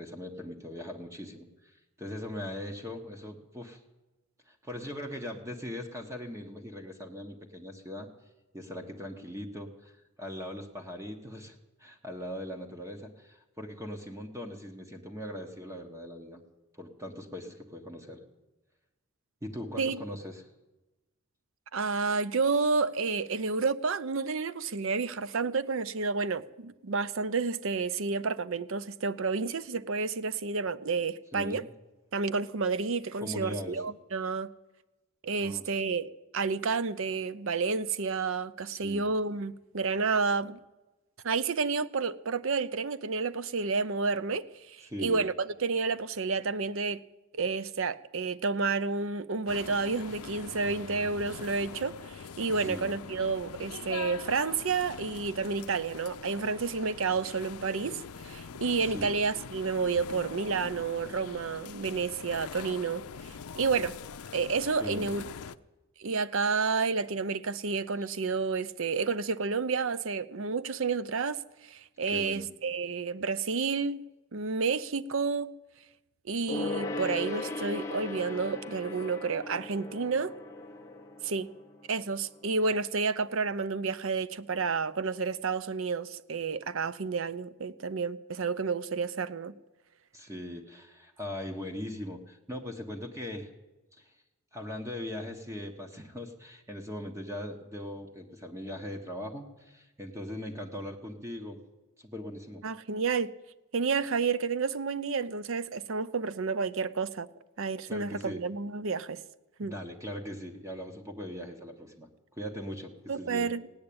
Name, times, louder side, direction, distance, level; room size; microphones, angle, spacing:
voice 1, 0.0-3.8 4.5-8.1 8.5-9.9 10.2-16.4 16.8-18.2 19.4-20.4 31.3-31.7 33.2-33.8 35.4-35.6 38.6-39.0 44.8-45.3 52.6-52.9 58.9-59.1 64.8-65.1 68.0-68.1 72.1-72.5 90.1-93.5 93.9-94.1 94.5-101.6 102.0-102.6 107.9-108.4 109.6-113.5, left 1 dB, 15° right, 1.3 m, -40 dB
voice 2, 21.7-31.6 32.1-34.5 35.2-40.6 41.2-47.0 47.3-64.0 64.3-65.2 66.0-74.0 74.3-75.5 76.3-80.3 81.2-81.5 81.9-89.5 102.6-103.3 103.7-107.3 107.6-109.2 109.6-109.7 113.1-113.6, right 4 dB, 60° right, 0.6 m, -30 dB
sound 1, 49.5-65.5, left 6 dB, 85° left, 0.5 m, -43 dB
Gong, 76.5-82.4 82.6-82.7, left 2 dB, 15° left, 0.9 m, -38 dB
17.0 x 9.7 x 8.7 m
head